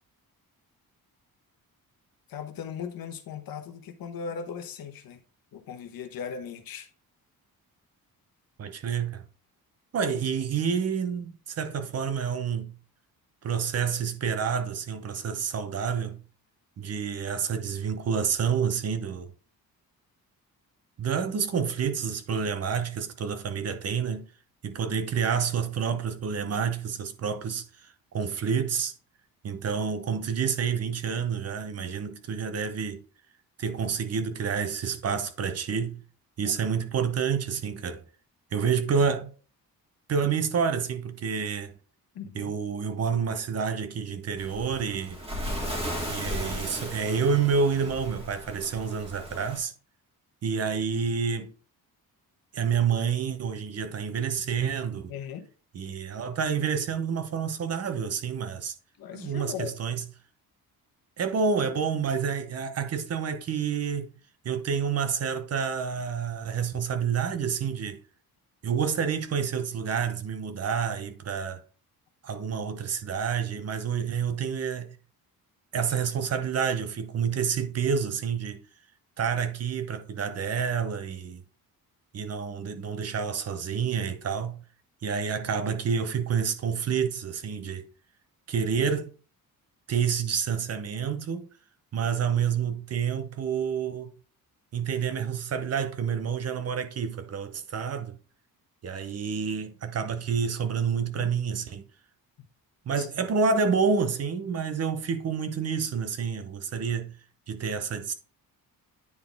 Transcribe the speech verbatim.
Acabo tendo muito menos contato do que quando eu era adolescente, né? Eu convivia diariamente. Pode crer, cara. Ué, e, e, de certa forma, é um processo esperado, assim, um processo saudável de essa desvinculação, assim, do, da- dos conflitos, das problemáticas que toda família tem, né? E poder criar suas próprias problemáticas, seus próprios conflitos. Então, como tu disse aí, vinte anos já, imagino que tu já deve ter conseguido criar esse espaço para ti. Isso é muito importante, assim, cara. Eu vejo pela, pela minha história, assim, porque Uhum. eu, eu moro numa cidade aqui de interior e, e é isso, é eu e meu irmão. Meu pai faleceu uns anos atrás. E aí a minha mãe hoje em dia está envelhecendo Uhum. e ela está envelhecendo de uma forma saudável, assim, mas Mas isso é algumas bom. questões. É bom, é bom, mas é, a, a questão é que eu tenho uma certa responsabilidade, assim, de eu gostaria de conhecer outros lugares, me mudar, ir para alguma outra cidade, mas eu, eu tenho é, essa responsabilidade, eu fico com muito esse peso, assim, de estar aqui para cuidar dela e e não, de- não deixar ela sozinha e tal. E aí acaba que eu fico com esses conflitos, assim, de querer ter esse distanciamento, mas ao mesmo tempo entender a minha responsabilidade, porque meu irmão já não mora aqui, foi para outro estado, e aí acaba que sobrando muito para mim, assim. Mas é por um lado é bom, assim, mas eu fico muito nisso, né, assim, eu gostaria de ter essa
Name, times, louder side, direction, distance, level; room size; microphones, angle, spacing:
voice 1, 2.3-5.2 5.5-6.9 36.4-36.5 42.1-42.5 55.1-55.5 59.0-59.8 100.9-101.3 103.0-103.1, left 7 dB, 70° left, 1.1 m, -38 dB
voice 2, 8.6-9.3 9.9-12.8 13.4-16.2 16.8-19.3 21.0-24.3 24.6-28.9 29.4-33.1 33.6-36.0 36.4-38.0 38.5-39.3 40.1-41.8 42.3-45.2 46.1-49.7 50.4-51.5 52.5-55.1 55.7-58.7 59.1-60.0 61.2-64.1 64.4-68.0 68.6-71.6 72.2-75.0 75.7-78.6 79.2-81.4 82.1-84.6 85.0-87.9 88.5-89.1 89.9-91.5 91.9-94.1 94.7-98.2 98.8-101.9 102.9-107.2 107.5-108.1, right 6 dB, 40° right, 0.7 m, -28 dB
Waves surf, 44.4-49.6, equal, 15° right, 1.8 m, -36 dB
9.6 x 4.1 x 3.5 m
cardioid pair, 165°, 37 cm